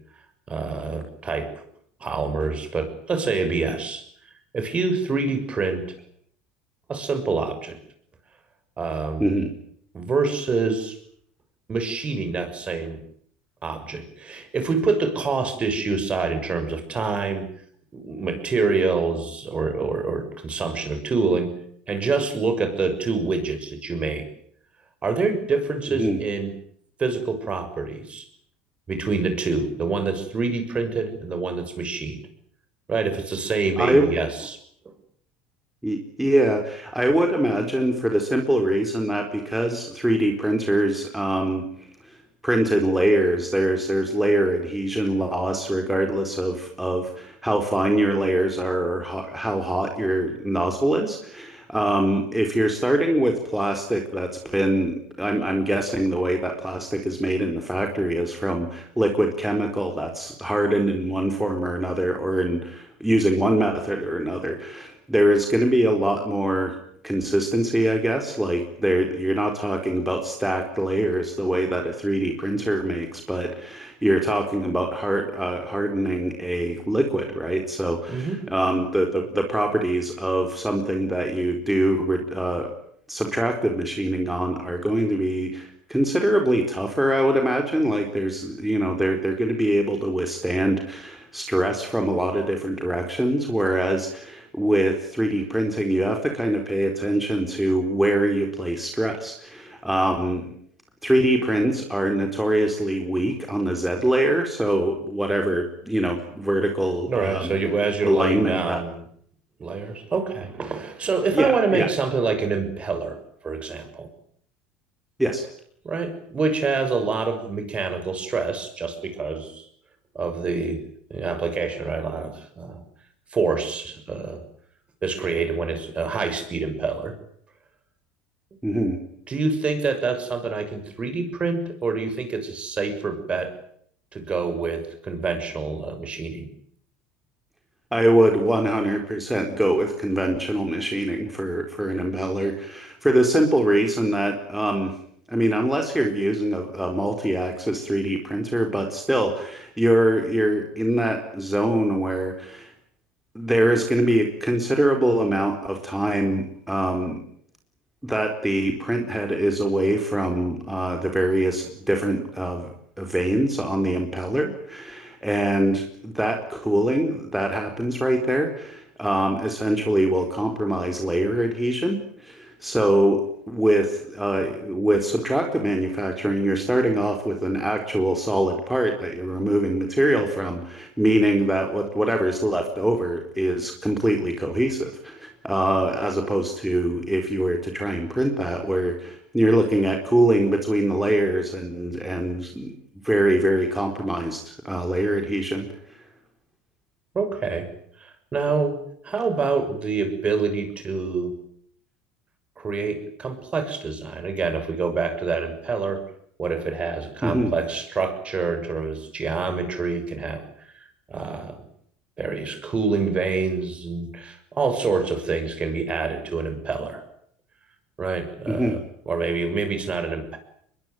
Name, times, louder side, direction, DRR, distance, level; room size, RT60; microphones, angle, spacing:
voice 1, 0.5-1.6 2.0-4.0 4.5-5.8 6.9-7.8 8.8-9.2 9.9-11.0 11.7-13.0 13.6-17.4 17.9-21.5 21.9-24.2 25.0-26.5 27.0-28.2 28.9-32.2 32.9-34.6 78.1-78.4 107.1-108.9 109.6-113.2 113.4-114.1 115.8-119.7 120.1-120.8 121.1-122.8 123.3-124.4 125.0-127.2 129.3-133.5 134.1-136.5 197.1-197.7 198.0-201.3 202.6-206.0 206.4-210.4 211.1-211.6 212.2-217.0 218.0-218.8 219.1-220.4, right 4 dB, 30° right, 8 dB, 6.7 m, -26 dB
voice 2, 9.2-9.5 26.0-26.2 33.8-34.1 35.8-41.6 42.4-66.7 67.0-82.7 83.1-100.5 101.0-107.5 108.0-108.8 111.3-111.9 115.2-115.4 128.6-129.0 137.9-145.0 145.3-152.7 153.3-157.2 158.0-173.2 173.5-192.8 193.0-195.7 207.2-207.5 218.5-218.8, right 1 dB, 5° right, 2 dB, 4.2 m, -23 dB
23.0 x 22.0 x 9.4 m, 0.66 s
supercardioid pair, 95°, 4 cm